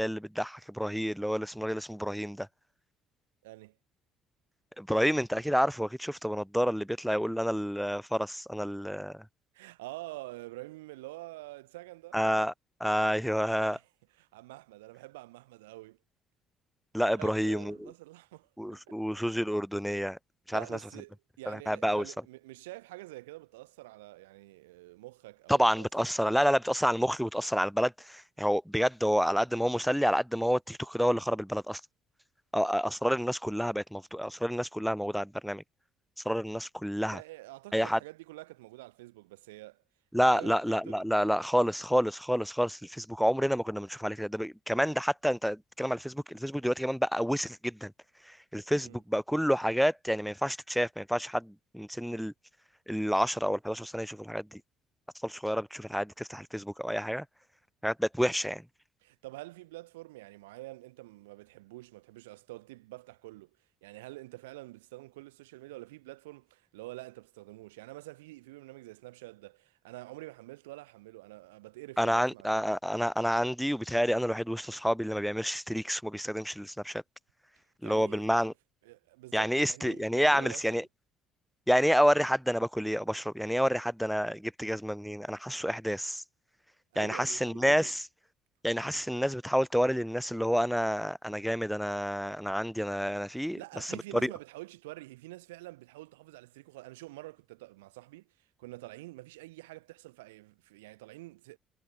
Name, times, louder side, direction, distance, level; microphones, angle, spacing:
voice 1, 0.0-2.5 4.8-9.2 12.1-12.5 12.8-13.8 16.9-17.9 18.6-20.2 20.5-20.6 21.5-22.0 25.5-31.8 32.5-35.6 36.3-37.2 37.7-38.0 40.1-47.9 48.3-52.3 52.9-54.6 55.2-57.2 57.8-58.6 72.0-77.0 77.8-78.5 79.3-80.8 81.7-86.2 87.0-88.0 88.6-93.6 94.2-94.3, equal, ahead, 0.4 m, -29 dB
voice 2, 3.4-3.8 9.5-12.2 13.7-16.0 17.0-19.0 20.5-26.4 37.1-39.8 40.2-41.0 48.8-49.0 59.0-63.5 63.8-72.7 77.8-78.5 78.8-80.8 86.9-87.9 93.4-101.6, right 20 dB, 70° right, 1.7 m, -47 dB
figure-of-eight pair, 50°, 0 cm